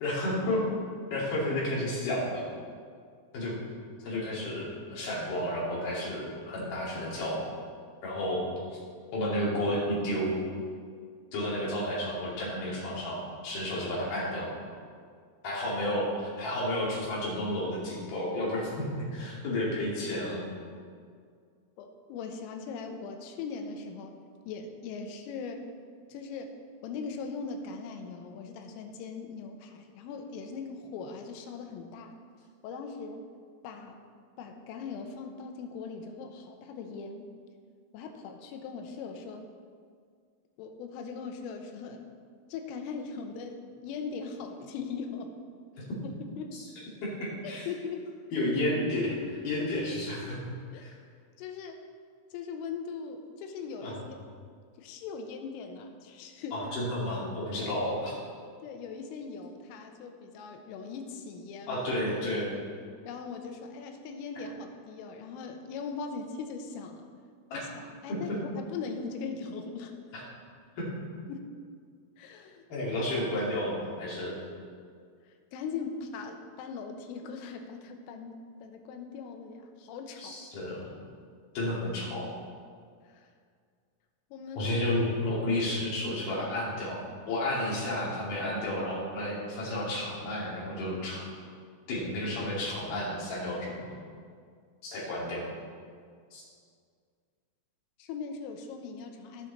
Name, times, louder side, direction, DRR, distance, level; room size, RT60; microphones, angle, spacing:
voice 1, 0.0-0.6 1.1-2.4 3.3-3.6 4.0-7.4 8.0-8.4 8.7-8.8 9.1-10.3 11.3-14.5 15.4-20.4 47.5-47.7 48.3-50.4 50.8-50.9 53.8-54.0 56.5-58.1 61.7-62.5 67.5-67.6 68.1-68.2 70.7-70.8 72.7-74.3 80.2-80.9 81.5-82.3 84.6-87.0 87.3-91.2 91.9-93.8 94.8-95.4 96.3-96.4, left 1 dB, 55° left, -6 dB, 3.9 m, -31 dB
voice 2, 21.8-24.2 24.5-25.6 26.1-26.6 26.8-32.2 32.6-33.3 33.6-34.0 34.4-37.3 37.9-39.5 40.6-42.1 42.5-45.3 45.8-46.6 47.4-48.1 50.7-50.9 51.4-51.9 52.3-54.3 54.8-56.9 57.6-57.7 58.6-61.9 63.1-67.0 67.5-69.9 71.3-71.6 72.2-72.6 75.3-80.4 83.0-83.3 84.3-84.8 98.0-99.5, left 5 dB, 85° left, 4 dB, 3.4 m, -40 dB
17.0 x 5.9 x 4.0 m, 2.1 s
omnidirectional pair, 5.8 m